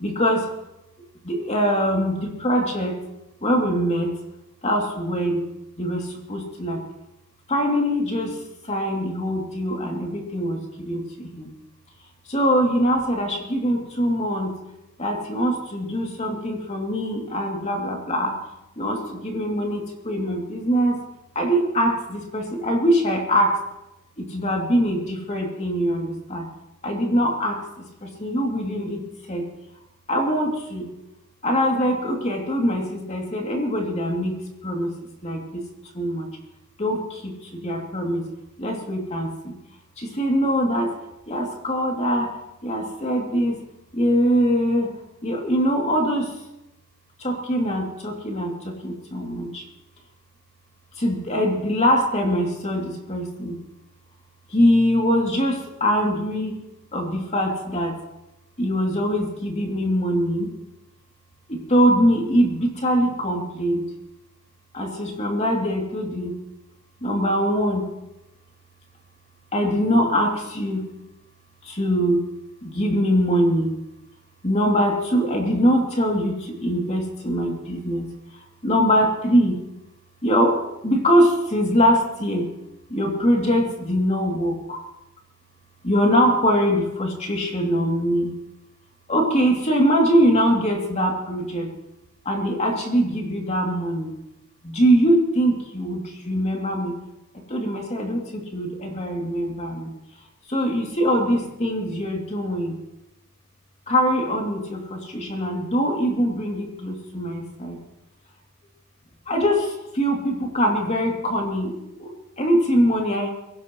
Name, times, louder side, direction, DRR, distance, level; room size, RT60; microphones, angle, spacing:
voice 1, 0.0-0.5 1.3-2.9 3.4-4.1 4.6-5.4 5.8-6.0 6.3-6.8 7.5-8.3 8.7-10.6 10.9-11.0 11.4-11.5 12.3-14.5 15.0-18.3 18.8-21.0 21.4-23.5 24.3-26.4 26.8-27.6 28.2-29.0 29.3-29.4 30.1-30.9 31.4-34.3 34.6-34.9 35.2-35.4 36.0-36.3 36.8-37.3 37.6-38.2 38.6-39.3 40.2-40.9 41.3-42.3 42.6-43.5 44.0-44.9 45.2-46.3 47.2-48.5 48.8-49.5 51.0-53.5 54.5-56.5 56.9-57.9 58.6-60.5 61.5-63.8 64.7-66.3 67.0-67.8 69.5-70.8 71.8-72.2 72.6-73.7 74.4-76.3 76.6-78.1 78.6-79.5 80.2-80.5 80.8-82.4 82.9-84.8 85.8-88.3 89.1-91.7 92.3-94.1 94.6-96.0 96.3-96.9 97.5-99.9 100.5-102.7 103.9-107.8 109.3-109.7 110.0-112.1 112.4-113.3, equal, 30° left, 0 dB, 2.7 m, -22 dB
22.0 x 17.0 x 3.1 m, 0.95 s
head